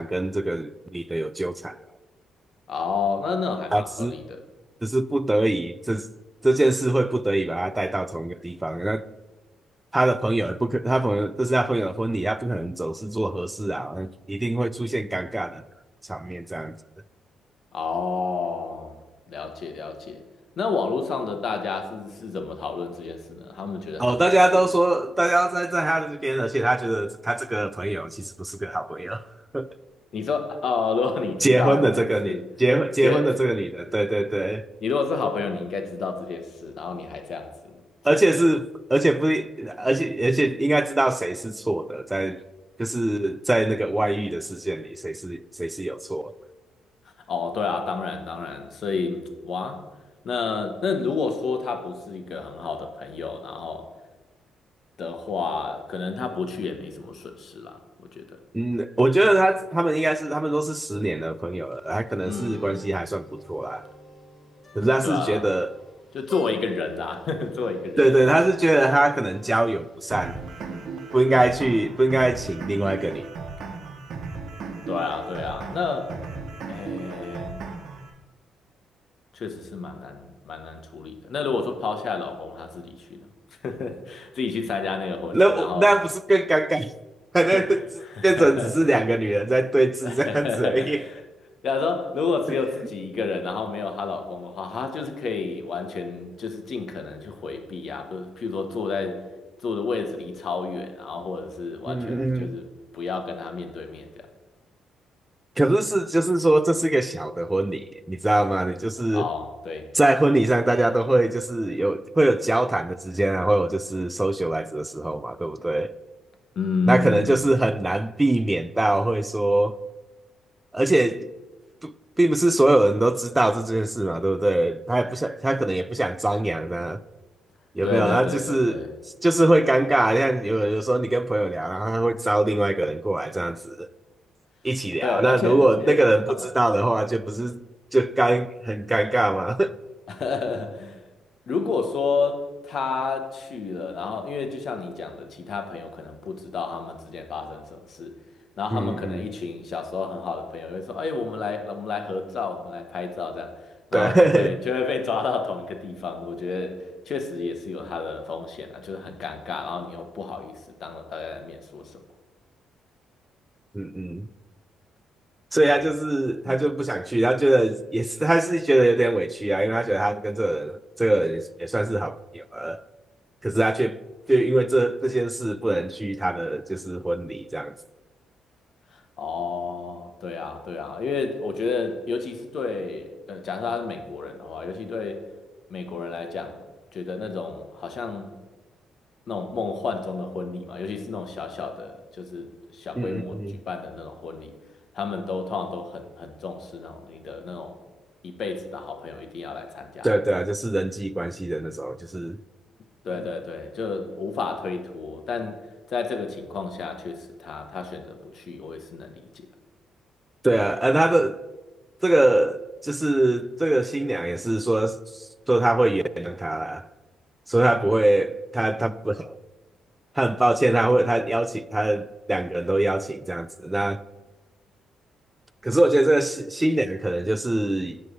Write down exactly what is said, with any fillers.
跟这个女的有纠缠。哦，那那还蛮合理的。只是不得已，这这件事会不得已把他带到同一个地方。那他的朋友也不可，他朋友这是他朋友的婚礼，他不可能总是做合适啊，一定会出现尴尬的场面这样子。哦，了解了解。那网络上的大家是是怎么讨论这件事呢？他们觉得哦，大家都说，大家在在他这边，而且他觉得他这个朋友其实不是个好朋友。你说哦，如果你结婚的这个女，结婚结婚的这个女的，对对对，你如果是好朋友，你应该知道这件事，然后你还这样子，而且是，而且不，而且而且应该知道谁是错的，在就是在那个外遇的事件里，谁是谁是有错的。哦，对啊，当然当然，所以哇。那那如果说他不是一个很好的朋友，然后的话，可能他不去也没什么损失啦，我觉得。嗯，我觉得他他们应该是他们都是十年的朋友了，他可能是关系还算不错啦。嗯、可是他是觉得，啊、就作为一个人啊，作为一个人，对对，他是觉得他可能交友不善，不应该去不应该请另外一个女。对啊对啊，那。确实是蛮难蛮难处理的。那如果说抛下老公，他自己去呢，自己去参加那个婚礼，那那不是更尴尬？那变成只是两个女人在对峙这样子而已。假如说如果只有自己一个人，然后没有她老公的话，她就是可以完全就是尽可能去回避啊，就是譬如说坐在坐的位置离超远，然后或者是完全就是不要跟他面对面这样。可是是就是说这是一个小的婚礼，你知道吗？你就是在婚礼上大家都会就是有会有交谈的之间啊，会有就是 socialize 的时候嘛，对不对？嗯，那可能就是很难避免到会说，而且并不是所有人都知道这件事嘛，对不对？他也不想，他可能也不想张扬呢，有没有？他就是就是会尴尬，像有有时候你跟朋友聊，然后他会招另外一个人过来这样子。一起聊，那如果那个人不知道的话，就不是就尴很尴尬吗？如果说他去了，然后因为就像你讲的，其他朋友可能不知道他们之间发生什么事，然后他们可能一群小时候很好的朋友会说：“哎、欸，我们来，我们来合照，我们来拍照，这样。”对，就会被抓到同一个地方。我觉得确实也是有它的风险啊，就是很尴尬，然后你又不好意思当着大家的面说什么。嗯嗯。所以他就是他就不想去，他觉得也是他是觉得有点委屈啊，因为他觉得他跟这个人这个人也算是好朋友了，可是他却就因为这这件事不能去他的就是婚礼这样子。哦，对啊对啊，因为我觉得尤其是对呃，假设他是美国人的话，尤其对美国人来讲，觉得那种好像那种梦幻中的婚礼嘛，尤其是那种小小的，就是小规模举办的那种婚礼。嗯嗯，他们都通常都很很重视那种你的那种一辈子的好朋友一定要来参加。对对啊，就是人际关系的那种，就是。对对对，就无法推脱，但在这个情况下，确实他他选择不去，我也是能理解。对啊，而他的这个就是这个新娘也是说说他会原谅他啦，说他不会，他他不，他很抱歉，他会他邀请他两个人都邀请这样子那。可是我觉得这个新新娘可能就是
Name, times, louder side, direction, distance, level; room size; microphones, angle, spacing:
voice 1, 0.0-1.8 3.7-4.2 4.8-6.1 6.4-9.1 9.9-15.6 16.1-16.7 24.0-29.3 29.5-29.7 31.4-34.7 38.0-42.4 42.8-46.3 58.5-63.9 64.7-65.7 68.0-70.4 71.1-73.3 85.3-86.9 87.3-87.9 88.2-91.0 101.9-102.6 105.6-109.3 109.9-116.0 116.9-119.8 120.7-121.3 121.8-127.0 127.7-128.9 129.2-133.9 134.6-137.6 137.9-139.7 148.7-149.2 153.9-154.5 163.7-164.3 165.5-172.8 173.4-174.0 174.3-177.7 193.0-193.6 200.0-202.4 210.4-211.4 212.0-215.1 215.5-216.9 217.5-219.4 220.2-224.0 225.6-228.0, right 1 dB, 15° right, 0.3 m, -23 dB
voice 2, 2.7-4.4 17.7-19.0 19.3-20.2 20.6-24.4 30.1-32.4 33.0-33.4 34.8-37.8 38.1-38.2 47.3-49.8 50.2-53.9 55.0-58.4 62.2-62.8 65.0-65.4 66.1-68.4 74.9-76.2 76.7-77.6 79.3-83.3 83.6-85.9 87.5-87.7 88.2-88.7 90.0-90.9 91.6-99.2 99.6-102.7 102.9-104.3 109.1-109.9 116.5-117.4 127.8-128.9 134.9-136.0 136.3-136.4 140.1-141.0 141.5-148.2 148.6-153.6 153.9-162.0 166.4-166.6 178.9-185.2 185.7-186.6 186.9-188.3 189.3-194.5 194.9-197.8 198.2-200.2 203.0-205.6 205.9-209.5, left 4 dB, 60° left, 0.9 m, -30 dB
sound 1, 61.8-71.4, left 1 dB, 20° left, 2.2 m, -48 dB
sound 2, 70.1-78.1, right 4 dB, 65° right, 1.0 m, -36 dB
9.3 x 3.3 x 6.4 m
cardioid pair, 90°, 0 cm